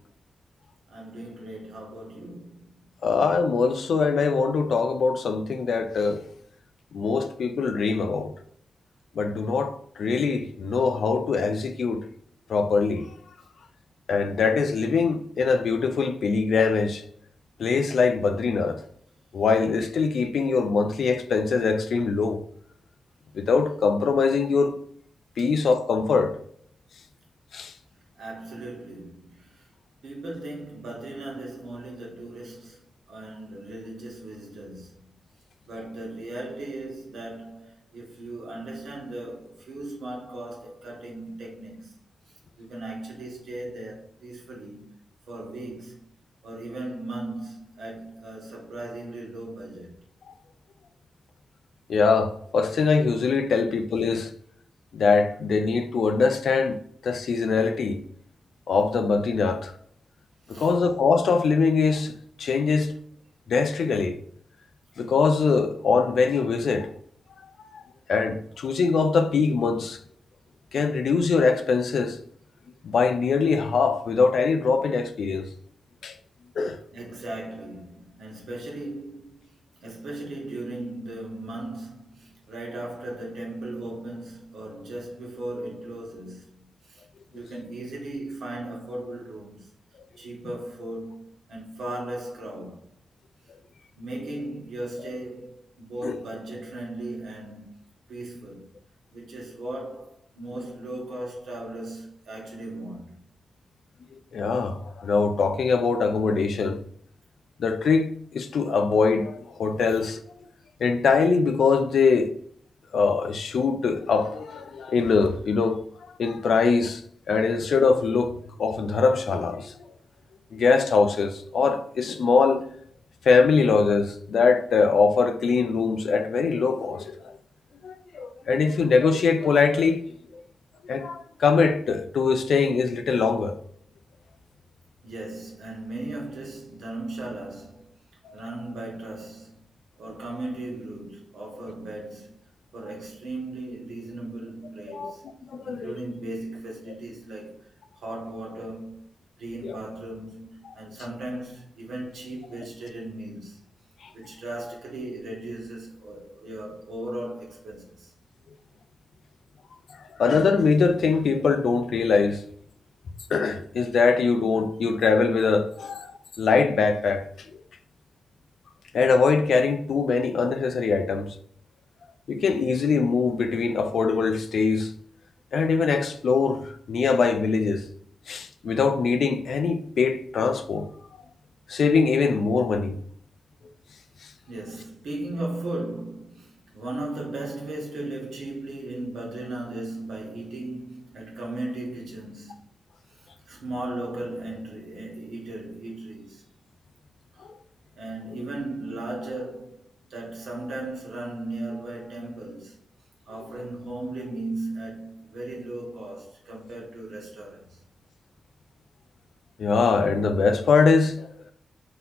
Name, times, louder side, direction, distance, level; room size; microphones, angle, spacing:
voice 1, 0.9-2.7 28.2-29.6 30.0-34.9 35.7-41.9 42.6-44.9 45.3-46.0 46.4-50.0 53.5-53.7 60.5-60.8 76.9-79.4 79.8-87.0 87.3-89.7 90.2-92.8 94.0-97.7 98.1-98.6 99.1-103.1 135.0-137.9 138.3-139.5 140.0-142.4 142.7-145.2 145.6-147.7 148.0-149.0 149.4-153.6 154.1-158.1 184.5-192.5 193.1-196.4 197.9-199.8 200.1-202.8 203.3-207.8, right 2 dB, 85° right, 1.5 m, -37 dB
voice 2, 3.0-6.2 6.9-8.3 9.2-12.0 12.5-13.1 14.1-17.0 17.6-18.8 19.3-22.4 23.3-24.8 25.4-26.3 27.5-27.7 51.9-54.3 54.9-56.8 57.0-58.0 58.7-59.7 60.5-62.1 62.4-62.9 63.5-64.2 65.0-66.9 67.6-67.8 68.1-70.0 70.7-72.2 72.8-75.5 76.0-76.1 76.6-76.8 96.0-96.2 104.3-106.8 107.6-110.2 110.8-112.3 112.9-115.8 116.2-117.0 117.3-118.3 118.6-119.7 120.5-122.6 123.3-127.3 127.8-130.0 130.8-133.6 138.3-138.4 144.9-145.1 145.5-145.9 149.6-149.8 160.2-162.4 163.3-166.1 166.4-167.3 168.9-171.3 172.3-174.9 175.5-177.8 178.3-180.9 181.7-183.0 209.6-211.3, left 5 dB, 75° left, 0.5 m, -22 dB
3.9 x 2.8 x 3.8 m
wide cardioid pair, 155°, 0 cm